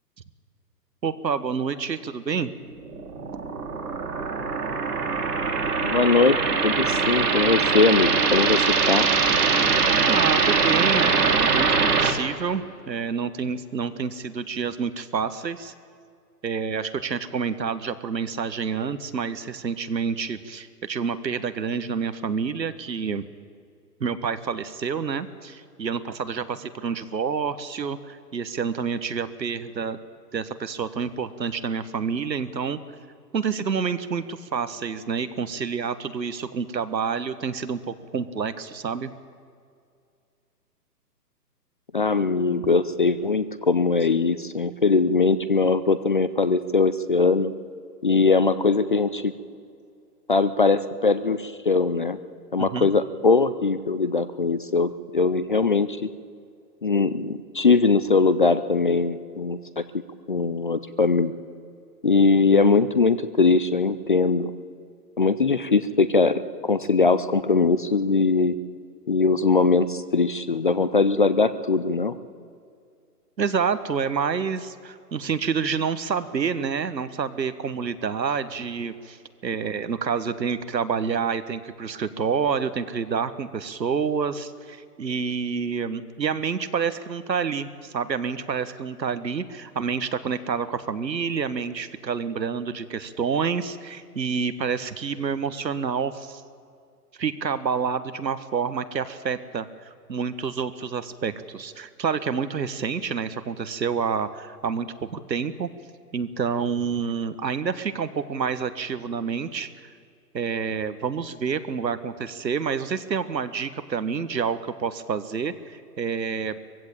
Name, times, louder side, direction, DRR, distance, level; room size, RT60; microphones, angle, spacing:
voice 1, 1.0-2.5 10.1-15.7 16.4-23.3 24.0-30.0 30.3-32.8 33.3-39.1 52.6-52.9 73.4-96.4 97.2-105.7 106.1-109.9 110.3-116.5, right 6 dB, 80° right, 12 dB, 1.5 m, -28 dB
sound 1, 2.9-12.1, right 5 dB, 60° right, 2.7 m, -22 dB
voice 2, 5.8-6.4 6.6-9.1 41.9-47.5 48.0-49.3 50.3-52.2 52.5-56.1 56.8-59.8 60.3-61.3 62.0-64.5 65.2-68.6 69.1-72.1, left 4 dB, 35° left, 14 dB, 0.5 m, -21 dB
21.0 x 15.5 x 8.7 m, 2.3 s
hypercardioid pair, 145°, 50 cm